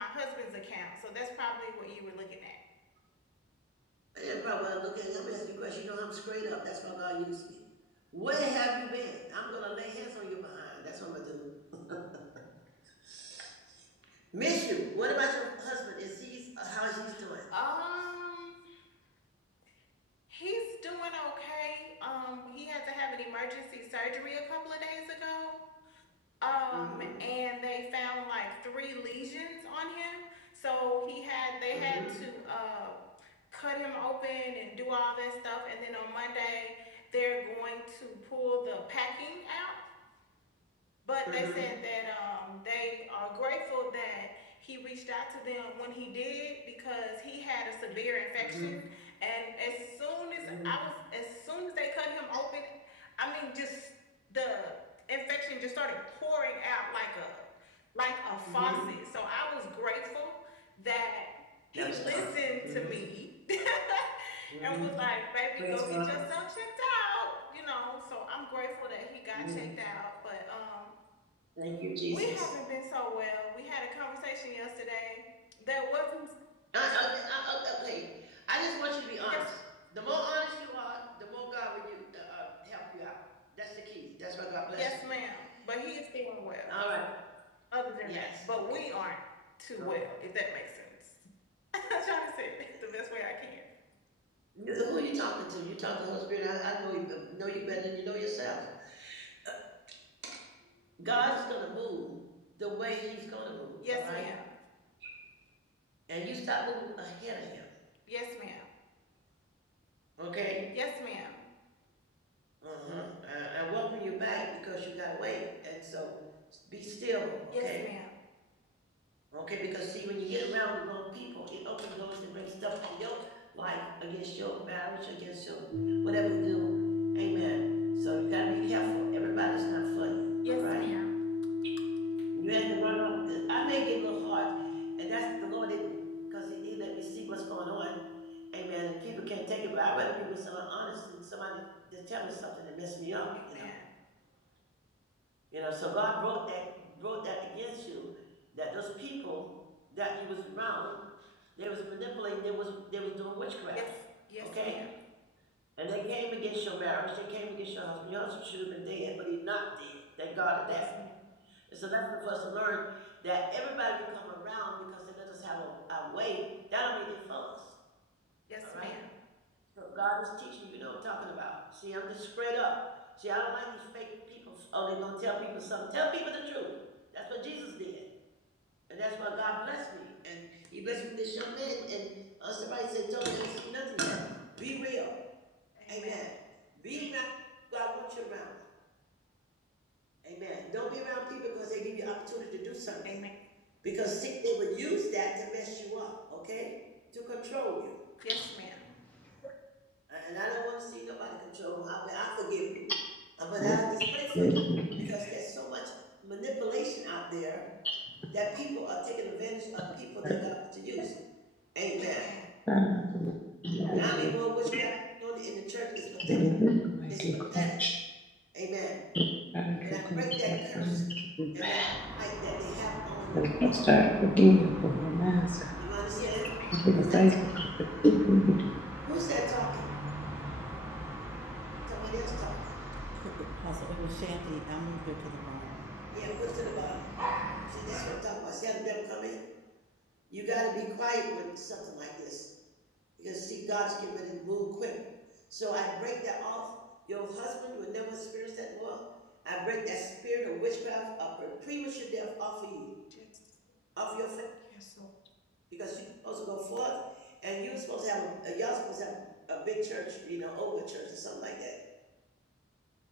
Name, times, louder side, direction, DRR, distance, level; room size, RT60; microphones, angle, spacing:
voice 1, 0.0-2.6 17.5-18.8 20.3-25.6 26.4-33.0 33.2-39.8 41.1-53.9 54.3-54.7 55.1-61.3 61.7-70.9 72.1-75.2 75.6-76.3 79.3-79.4 84.8-86.7 87.7-89.2 89.6-90.9 91.7-93.6 103.8-104.5 108.1-108.7 110.7-111.4 117.5-118.1 130.4-131.1 143.3-143.9 153.7-153.9 154.3-154.9 160.7-161.1 168.5-169.1 185.8-186.2 193.0-193.3 198.2-198.9 212.0-212.5 226.2-226.8 253.2-253.3 254.7-255.1, left 3 dB, 80° left, 4 dB, 0.8 m, -37 dB
voice 2, 4.1-7.6 8.1-11.4 11.7-12.0 13.0-13.8 14.3-17.4 26.7-27.2 31.7-32.1 41.3-41.6 48.4-48.7 50.4-50.7 58.5-58.8 61.7-62.3 62.6-62.9 64.5-64.9 65.6-66.0 69.3-69.7 71.6-72.2 76.7-79.4 79.9-83.2 83.5-84.9 86.7-87.0 88.0-88.4 88.7-88.8 89.8-89.9 94.5-99.5 99.9-100.0 100.2-100.4 101.0-102.2 102.6-104.2 105.0-105.1 106.1-107.6 110.2-110.6 112.6-116.1 116.7-117.8 119.3-125.6 126.0-126.7 127.1-127.6 128.0-130.8 132.3-136.0 136.3-138.0 138.5-141.6 141.9-143.7 145.5-148.1 148.5-149.5 149.9-151.0 151.6-153.8 154.4-154.8 155.8-160.9 161.5-167.5 168.6-168.9 169.8-172.7 173.2-176.7 177.1-178.0 178.9-182.1 182.4-184.2 184.5-185.1 185.9-186.3 186.7-187.2 187.7-188.6 190.2-193.2 193.8-196.7 197.1-197.9 200.1-202.8 203.4-204.6 205.0-205.9 206.2-207.6 208.3-211.1 211.7-212.3 213.9-214.9 215.2-216.5 217.1-217.3 217.5-217.8 218.5-219.0 219.8-221.0 221.5-221.8 222.2-223.7 225.8-226.5 226.9-227.2 229.1-229.9 231.9-232.8 236.1-237.0 237.7-239.4 240.3-242.5 243.2-244.9 245.5-246.7 247.1-249.0 249.4-252.9 254.0-254.4 255.8-259.2 259.5-261.7, right 1 dB, 65° right, -1 dB, 1.3 m, -36 dB
sound 1, 125.7-139.7, left 4 dB, 30° left, 1.9 m, -34 dB
voice 3, 204.3-205.1 210.2-210.4 211.0-211.1 212.7-213.3 213.6-214.3 214.7-214.8 216.3-217.9 219.1-219.2 219.5-221.0 221.4-221.9 223.3-225.8 226.7-227.7 228.0-228.8, equal, 10° left, 0 dB, 0.5 m, -27 dB
sound 2, 221.8-238.1, right 1 dB, 15° right, 0.9 m, -40 dB
voice 4, 233.1-235.9, right 2 dB, 45° right, 4 dB, 0.5 m, -40 dB
6.3 x 3.5 x 4.8 m, 1.1 s
head